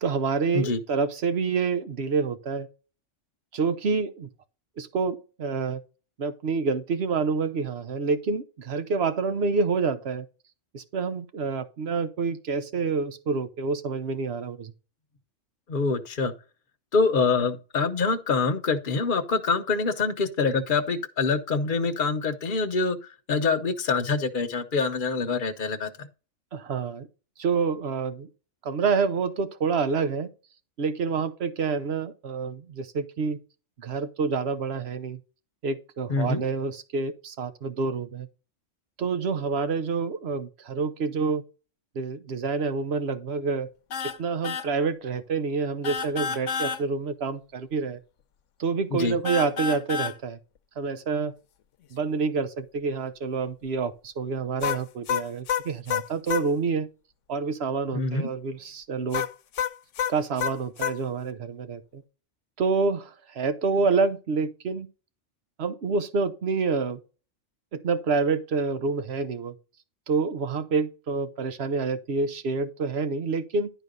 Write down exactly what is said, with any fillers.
तो हमारी जी। तरफ से भी ये डिले होता है, जो कि इसको अ, मैं अपनी गलती भी मानूँगा कि हाँ है, लेकिन घर के वातावरण में ये हो जाता है। इसमें हम अ, अपना कोई कैसे उसको रोकें, वो समझ में नहीं आ रहा मुझे। ओह! अच्छा। तो अ, आप जहाँ काम करते हैं, वो आपका काम करने का स्थान किस तरह का? क्या आप एक अलग कमरे में काम करते हैं या जो या जो आप एक साझा जगह है, जहाँ पे आना-जाना लगा रहता है लगातार? हाँ, जो अ, कमरा है वो तो थोड़ा अलग है, लेकिन वहाँ पे क्या है ना अ, जैसे कि घर तो ज़्यादा बड़ा है नहीं, एक हुँ, हॉल हुँ। है उसके साथ में दो रूम हैं। तो जो हमारे जो अ, घरों के जो डि डिज़ाइन है अमूमन लगभग इतना हम प्राइवेट रहते नहीं हैं, हम जैसे अगर बैठ के अपने रूम में काम कर भी रहे हैं, तो भी कोई जी। ना कोई आते-जाते रहता है। हम ऐसा बंद नहीं कर सकते कि हाँ, चलो अब ये ऑफ़िस हो गया हमारा, यहाँ कोई नहीं आएगा क्योंकि रहता तो रूम ही है, और भी सामान हुँ, होते हैं हुँ। और भी स लोग का सामान होता है जो हमारे घर में रहते हैं। तो है तो वो अलग, लेकिन हम वो उसमें उतनी अ, इतना प्राइवेट रूम है नहीं वो। तो वहाँ पे एक प परेशानी आ जाती है, शेयर्ड तो है नहीं, लेकिन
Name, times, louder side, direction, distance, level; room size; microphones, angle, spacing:
voice 1, 0.0-2.7 3.5-4.3 4.8-5.8 6.2-10.3 10.7-14.7 26.5-27.1 27.4-28.3 28.6-30.3 30.8-33.4 33.8-35.2 35.6-38.3 39.0-41.4 41.9-43.7 44.2-48.0 48.6-50.4 50.8-51.3 51.9-56.9 57.3-59.3 60.1-62.0 62.6-64.9 65.6-67.0 67.7-69.5 70.1-73.7, right 4 dB, 60° right, 1.1 m, -27 dB
voice 2, 15.7-16.3 16.9-23.0 23.3-26.1 36.1-36.4 48.9-49.2 57.9-58.3, left 4 dB, 45° left, 1.1 m, -25 dB
sound 1, 43.9-44.2 44.4-44.7 45.8-46.8 49.3-50.2 54.6-56.5 59.1-61.0, left 8 dB, 90° left, 1.0 m, -29 dB
11.0 x 4.0 x 5.2 m
omnidirectional pair, 1.2 m